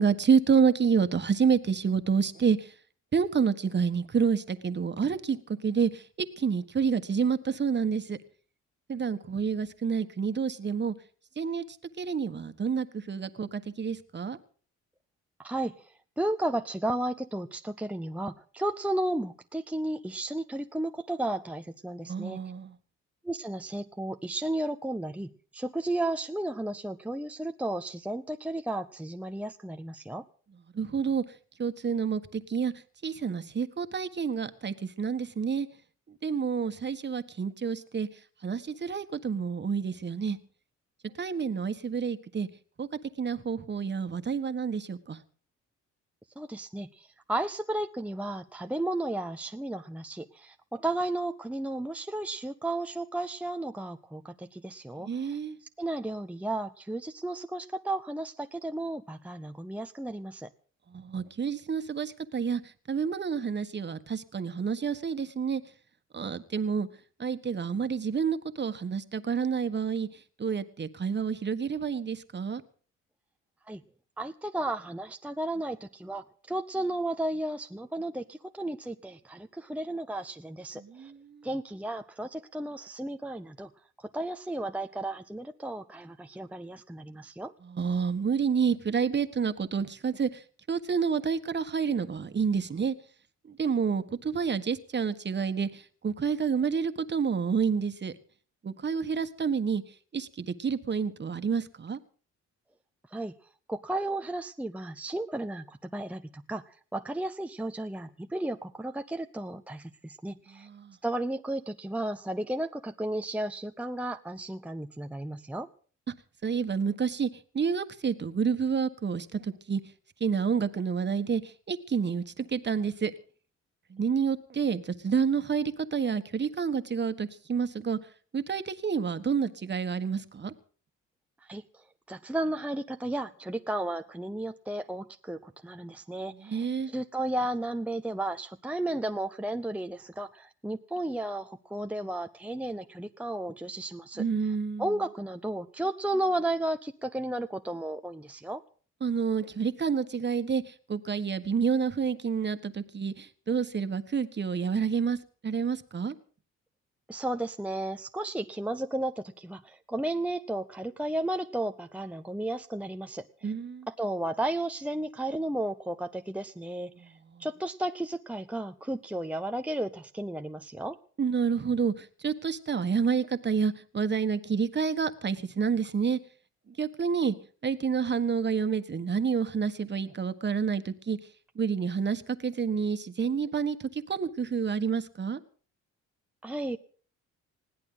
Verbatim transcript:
が中東の企業と初めて仕事をして、文化の違いに苦労したけど、あるきっかけで一気に距離が縮まったそうなんです。普段交流が少ない国同士でも自然に打ち解けるにはどんな工夫が効果的ですか？はい。文化が違う相手と打ち解けるには、共通の目的に一緒に取り組むことが大切なんであすね。ー小さな成功を一緒に喜んだり、食事や趣味の話を共有すると自然と距離が縮まりやすくなりますよ。なるほど。共通の目的や小さな成功体験が大切なんですね。でも最初は緊張して話しづらいことも多いですよね。初対面のアイスブレイクで効果的な方法や話題は何でしょうか？そうですね。アイスブレイクには食べ物や趣味の話、お互いの国の面白い習慣を紹介し合うのが効果的ですよ。へえ。好きな料理や休日の過ごし方を話すだけでも場が和みやすくなります。あー休日の過ごし方や食べ物の話は確かに話しやすいですね。あーでも相手があまり自分のことを話したがらない場合、どうやって会話を広げればいいですか？はい。相手が話したがらないときは、共通の話題やその場の出来事について軽く触れるのが自然でうーす。ん。天気やプロジェクトの進み具合など、答えやすい話題から始めると会話が広がりやすくなりますよ。ああ、無理にプライベートなことを聞かず、共通の話題から入るのがいいんですね。でも、言葉やジェスチャーの違いで誤解が生まれることも多いんです。誤解を減らすために意識できるポイントはありますか？はい。誤解を減らすには、シンプルな言葉選びとか、わかりやすい表情や身振りを心がけると大切ですね。あ伝わりにくいときは、さりげなく確認し合う習慣が安心感につながりますよ。あ、そういえば昔、留学生とグループワークをした時、好きな音楽の話題で一気に打ち解けたんです。国によって雑談の入り方や距離感が違うと聞きますが、具体的にはどんな違いがありますか？はい。雑談の入り方や距離感は国によって大きく異なるんですね。へえ。中東や南米では初対面でもフレンドリーですが、日本や北欧では丁寧な距離感を重視しまうーす。音ん。楽など共通の話題がきっかけになることも多いんですよ。あの、距離感の違いで誤解や微妙な雰囲気になった時、どうすれば空気を和らげますられますか？そうですね。少し気まずくなった時は、ごめんねと軽く謝ると場が和みやすくなります。うーん。あと、話題を自然に変えるのも効果的ですね。ちょっとした気遣いが空気を和らげる助けになりますよ。なるほど。ちょっとした謝り方や話題の切り替えが大切なんですね。逆に相手の反応が読めず何を話せばいいかわからないとき、無理に話しかけずに自然に場に溶け込む工夫はありますか？はい。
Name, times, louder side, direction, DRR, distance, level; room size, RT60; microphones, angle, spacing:
voice 1, 0.0-2.7 3.1-6.0 6.4-8.2 8.9-10.9 11.4-11.6 12.0-14.4 22.0-22.7 30.7-31.2 31.6-32.7 33.0-35.7 36.2-38.1 38.4-40.4 41.2-42.5 42.8-42.9 43.2-45.2 55.0-55.6 60.9-62.6 62.9-65.6 66.1-66.9 67.2-70.1 70.4-72.6 80.7-81.5 87.6-90.4 90.7-92.9 93.5-98.1 98.6-99.8 100.1-102.0 110.5-110.9 116.4-117.3 117.5-119.8 120.2-123.1 123.9-128.0 128.3-130.5 136.4-136.9 144.2-144.9 149.0-155.2 155.4-156.1 163.4-163.9 167.0-167.5 171.2-176.2 176.8-177.3 177.6-181.2 181.5-185.4, right 6 dB, 35° right, 10 dB, 1.6 m, -29 dB
voice 2, 15.4-15.9 16.2-22.4 23.2-30.3 46.4-55.4 55.8-60.5 73.7-73.8 74.2-81.1 81.4-83.7 84.0-87.5 103.1-103.3 103.7-106.6 106.9-110.7 111.0-115.7 131.4-131.8 132.1-144.2 144.8-148.6 157.1-163.5 163.9-167.1 167.4-171.0 186.4-186.8, right 1 dB, 5° right, 7 dB, 0.8 m, -33 dB
20.5 x 16.0 x 4.0 m, 0.41 s
cardioid pair, 90°, 30 cm